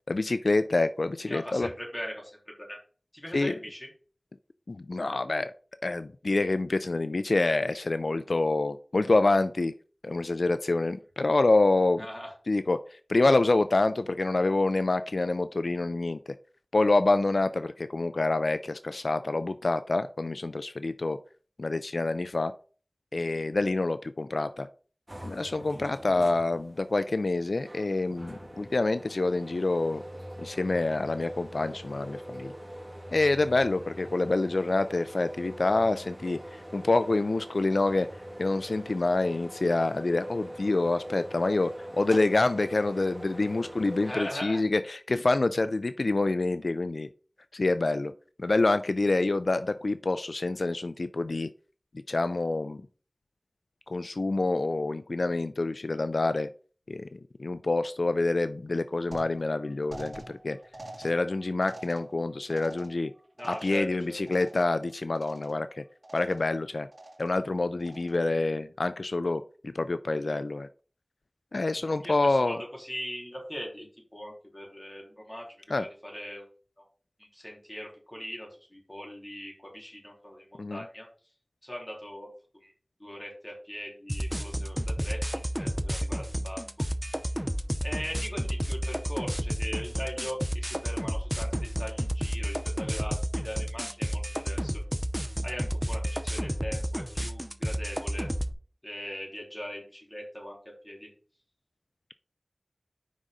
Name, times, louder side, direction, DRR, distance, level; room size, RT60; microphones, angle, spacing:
voice 1, 0.1-1.7 3.3-3.5 4.7-5.5 5.8-9.7 10.0-12.0 12.5-16.2 16.7-21.2 21.6-22.5 23.1-24.7 25.2-30.0 30.4-32.5 33.1-38.1 38.4-47.1 47.5-48.1 48.4-51.5 52.1-52.8 53.9-56.5 56.9-57.1 57.4-60.6 61.0-63.1 63.5-65.8 66.1-66.9 67.2-70.7 71.5-72.6 75.7-75.9 80.6-80.8, left 2 dB, 85° left, 11 dB, 0.3 m, -27 dB
voice 2, 1.2-2.8 3.2-3.9 12.0-12.3 44.0-44.6 63.4-64.2 71.7-75.5 75.7-76.4 77.3-81.1 81.6-82.3 82.6-82.7 83.0-86.6 87.8-94.8 95.4-98.3 98.8-100.6 100.8-101.1, equal, 25° left, -2 dB, 3.3 m, -40 dB
sound 1, 25.1-44.4, equal, 25° right, 1.8 m, -43 dB
sound 2, 59.1-64.9 65.2-65.7 66.0-66.6 66.9-67.4 67.8-68.4, right 1 dB, 65° right, 1.8 m, -47 dB
sound 3, 84.1-98.5, equal, 5° right, 0.6 m, -31 dB
6.3 x 5.3 x 3.8 m, 0.40 s
wide cardioid pair, 45°, 0 cm